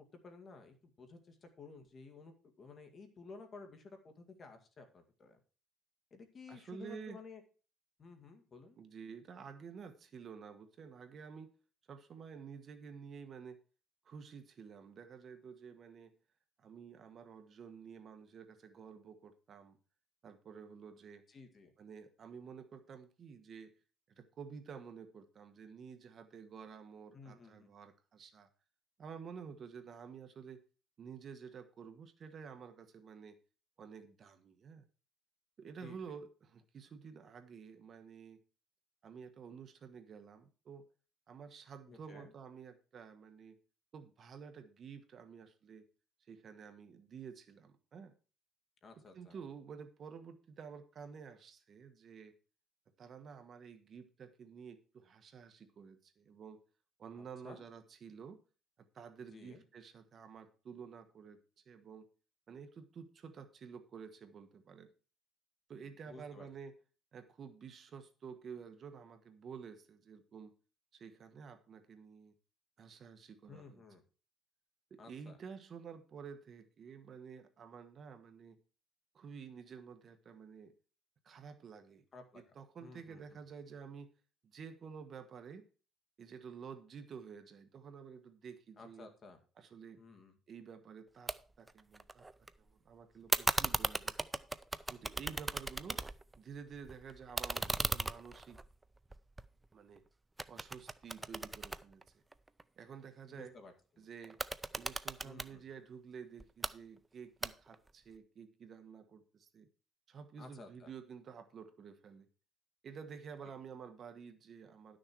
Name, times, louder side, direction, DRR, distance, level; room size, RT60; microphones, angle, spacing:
voice 1, 0.2-5.4 6.1-7.4 8.0-8.8 21.3-21.7 27.1-27.7 35.8-36.0 41.9-42.3 48.8-49.4 57.4-57.6 59.3-59.6 66.1-66.5 73.5-74.0 75.0-75.4 82.1-82.4 82.8-83.4 88.8-89.4 90.0-90.4 103.3-104.1 105.2-105.6 110.4-110.9, left 4 dB, 35° left, 5 dB, 2.2 m, -54 dB
voice 2, 6.5-7.2 8.8-11.5 11.9-13.6 14.0-16.1 16.6-19.8 20.2-21.3 21.8-23.7 24.1-28.5 29.0-30.6 31.0-33.4 33.8-34.8 35.6-38.4 39.0-40.9 41.3-43.6 43.9-45.8 46.3-48.1 49.0-52.3 53.0-56.6 57.0-58.4 58.9-61.4 61.7-62.1 62.5-64.9 65.7-66.8 67.1-70.5 70.9-72.3 72.8-73.8 74.9-78.6 79.1-80.7 81.2-82.0 82.3-84.1 84.4-85.7 86.2-89.1 89.6-90.0 90.5-91.3 91.6-92.3 92.6-94.1 94.9-96.0 96.3-98.6 99.7-100.0 100.5-102.2 102.8-103.5 104.0-104.4 104.7-109.7 110.1-112.3 112.8-115.0, right 6 dB, 40° right, 8 dB, 1.3 m, -51 dB
sound 1, 91.3-91.4 91.7-92.5 93.3-96.4 96.7-100.0 100.4-102.6 104.2-105.5 106.4-106.7 107.4-107.9, right 2 dB, 15° right, 0.5 m, -37 dB
11.5 x 6.5 x 4.6 m, 0.35 s
cardioid pair, 135°, 0 cm